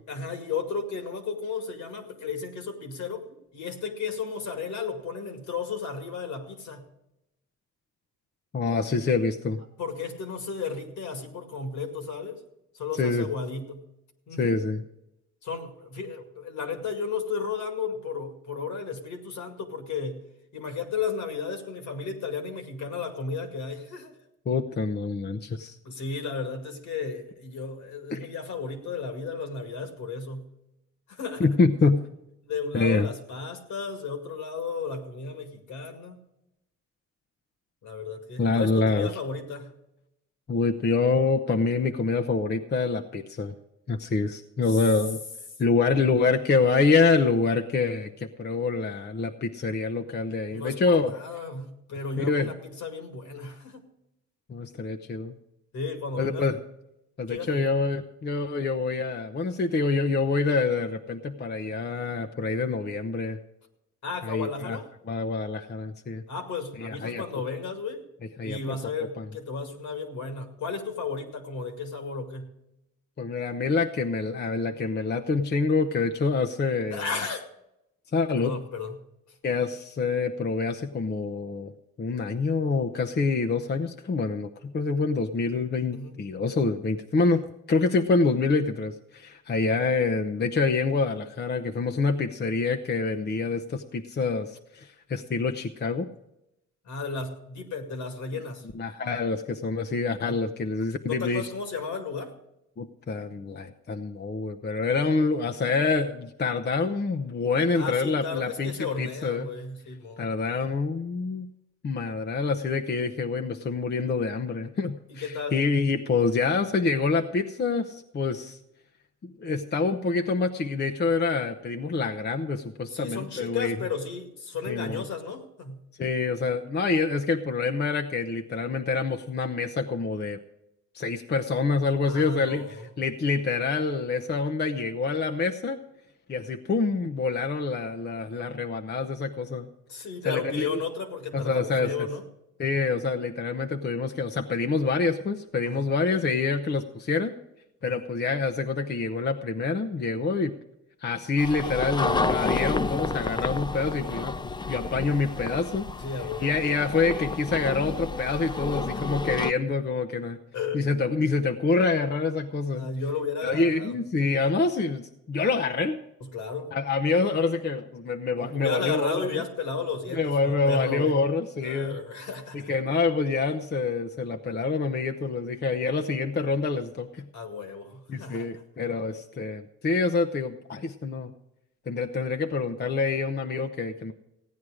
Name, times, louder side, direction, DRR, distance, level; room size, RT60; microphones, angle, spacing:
voice 1, 0.1-3.2 3.5-6.9 9.8-12.4 12.7-13.9 14.3-14.6 15.4-20.2 20.5-24.1 25.8-30.5 31.1-31.5 32.4-36.2 37.8-39.7 50.5-53.9 55.7-56.4 57.3-57.7 64.0-64.9 66.3-68.0 68.4-72.5 76.9-77.5 78.4-79.0 85.9-86.2 96.8-98.7 100.2-100.4 101.1-102.3 107.7-110.3 115.1-115.6 122.9-125.9 132.1-132.9 139.9-142.2 145.6-145.9 147.8-148.0 156.0-156.5 158.7-159.4 160.5-160.8 162.7-164.0 166.2-166.8 168.4-171.2 171.6-172.7 177.3-178.5, left 5 dB, 75° left, 5 dB, 2.2 m, -34 dB
voice 2, 8.5-9.6 13.0-13.3 14.4-14.8 24.5-25.8 28.1-28.3 31.4-32.0 32.7-33.1 38.4-39.1 40.5-43.5 43.9-45.2 45.6-51.1 52.2-52.5 54.5-55.4 56.2-56.6 57.2-63.4 64.2-64.8 65.1-66.2 66.8-67.2 68.4-68.8 69.2-69.3 73.2-77.1 78.1-78.6 79.4-81.7 82.0-96.1 98.3-98.4 98.7-101.5 102.8-109.5 110.2-111.5 111.8-118.6 119.2-123.8 124.7-125.0 126.0-130.4 130.9-132.7 133.0-135.8 136.3-139.7 140.2-140.8 141.3-141.9 142.6-147.3 147.8-150.5 151.0-155.9 156.4-160.4 160.7-162.9 163.4-166.0 166.7-169.4 170.1-172.0 172.5-177.3 178.1-181.3 181.9-184.1, left 4 dB, 35° left, 4 dB, 0.8 m, -26 dB
sound 1, 151.4-159.5, left 3 dB, 15° left, 0.4 m, -30 dB
16.0 x 9.4 x 4.9 m, 0.86 s
cardioid pair, 90°, 30 cm